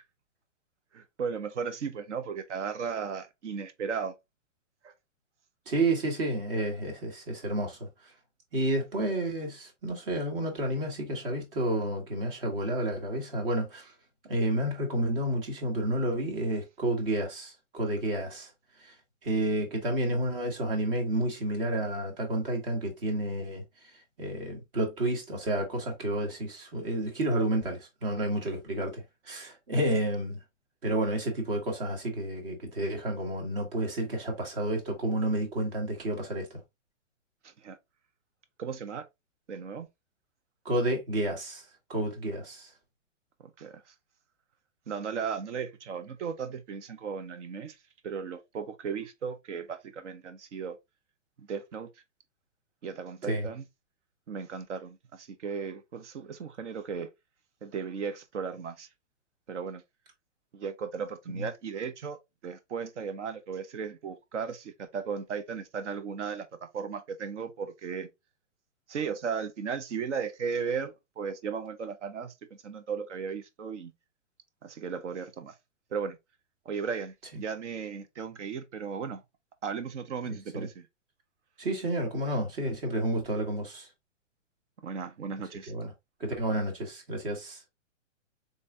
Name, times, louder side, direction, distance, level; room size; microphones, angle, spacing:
voice 1, 0.9-4.2 4.8-4.9 37.4-37.8 38.6-39.1 39.5-39.9 43.6-43.9 44.9-47.8 48.0-50.8 51.4-51.9 52.8-53.6 54.3-57.1 57.6-58.9 59.5-59.8 60.5-66.5 66.7-68.1 68.9-72.3 72.6-73.9 74.6-75.5 75.9-76.2 76.6-79.2 79.6-80.9 84.8-85.7, right 6 dB, 65° right, 0.9 m, -36 dB
voice 2, 5.6-7.9 8.5-13.9 14.2-18.5 18.8-18.9 19.2-30.4 30.8-36.6 40.6-41.6 41.9-42.7 53.2-53.5 61.3-61.5 80.5-80.7 81.6-83.9 85.7-85.9 86.2-87.6, right 1 dB, 45° right, 1.7 m, -30 dB
4.0 x 3.3 x 2.5 m
hypercardioid pair, 165°, 38 cm